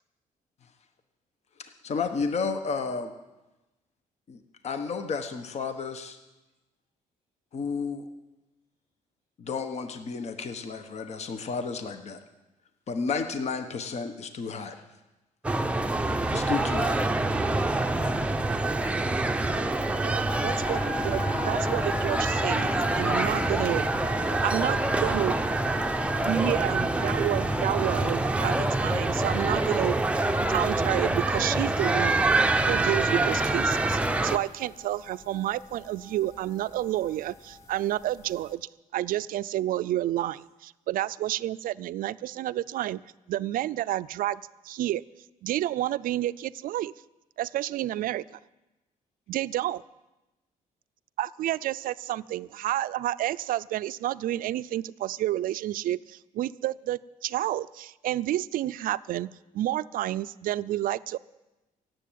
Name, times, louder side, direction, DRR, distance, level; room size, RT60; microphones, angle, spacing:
voice 1, 1.6-3.1 4.3-6.2 7.5-8.1 9.4-12.2 12.9-14.8 16.3-17.1, left 5 dB, 45° left, 8 dB, 1.2 m, -32 dB
sound 1, 15.4-34.4, right 2 dB, 10° right, 0.6 m, -26 dB
voice 2, 19.5-20.1 23.6-27.4, left 2 dB, 75° left, -7 dB, 6.1 m, -46 dB
voice 3, 20.0-23.8 24.4-24.8 25.0-25.3 26.3-29.9 30.5-32.3 32.7-43.0 43.3-45.0 45.4-46.9 47.4-48.4 49.3-49.8 51.2-61.2, right 13 dB, 70° right, 16 dB, 0.4 m, -30 dB
sound 2, 20.3-38.5, left 5 dB, 20° left, 1.5 m, -41 dB
17.0 x 7.7 x 9.3 m, 1.0 s
cardioid pair, 125°, 15 cm